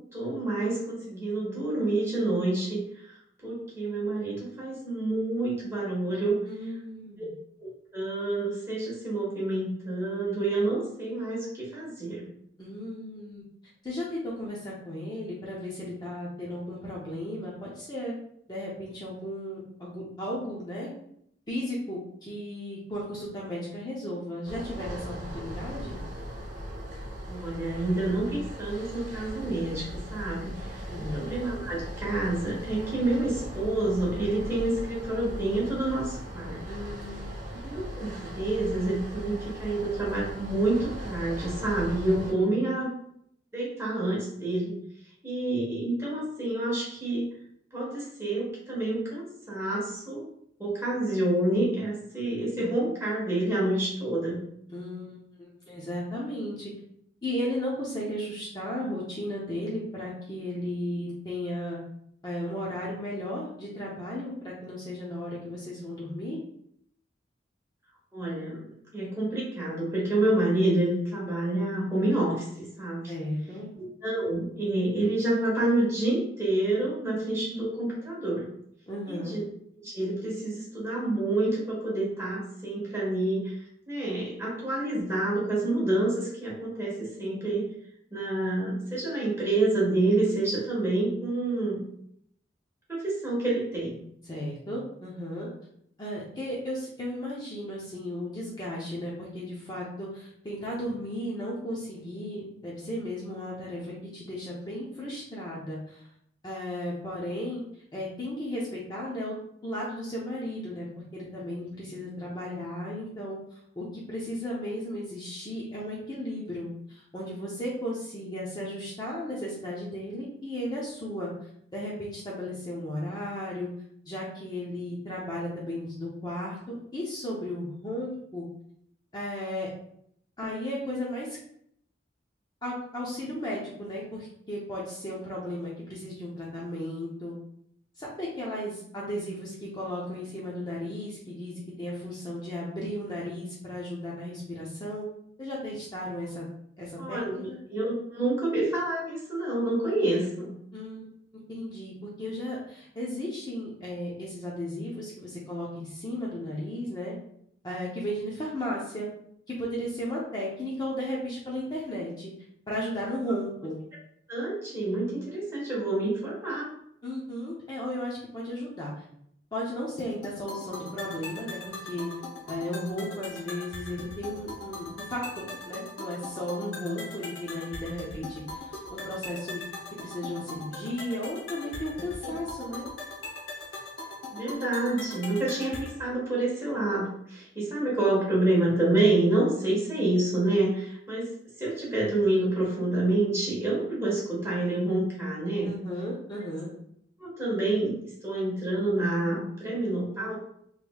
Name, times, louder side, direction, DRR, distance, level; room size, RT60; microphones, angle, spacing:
voice 1, 0.1-2.8 3.4-6.4 7.6-12.2 27.3-30.5 31.0-36.6 37.6-42.9 43.5-44.8 45.2-47.2 47.7-50.3 50.6-54.4 68.1-73.1 73.8-78.5 79.1-79.4 79.8-83.5 83.9-87.7 88.1-91.9 92.9-93.9 147.0-147.3 147.7-150.6 164.3-166.7 184.3-191.3 191.6-195.7 196.4-196.5 197.2-197.9 198.2-200.3, right 2 dB, 15° right, -6 dB, 1.3 m, -28 dB
voice 2, 6.5-7.3 12.6-13.4 13.8-18.1 18.5-20.9 21.5-26.0 30.9-31.2 36.7-37.3 42.3-42.6 54.7-56.7 57.2-61.8 62.2-66.4 73.1-73.7 78.9-79.4 94.3-95.5 96.0-106.0 106.4-107.6 107.9-109.4 109.6-110.9 111.1-113.4 113.8-123.7 124.1-128.4 129.1-129.7 130.4-131.4 132.6-137.3 138.0-145.1 145.4-146.4 146.8-147.4 150.7-151.0 151.5-157.1 157.6-159.1 159.5-162.3 162.7-163.8 167.0-168.9 169.5-172.1 172.5-179.6 180.0-182.9 195.6-196.7, left 1 dB, 25° left, -5 dB, 0.6 m, -35 dB
sound 1, 24.5-42.3, equal, 45° right, 0.6 m, -39 dB
sound 2, 170.0-186.0, left 2 dB, 85° left, 0.7 m, -40 dB
3.5 x 3.0 x 2.3 m, 0.70 s
head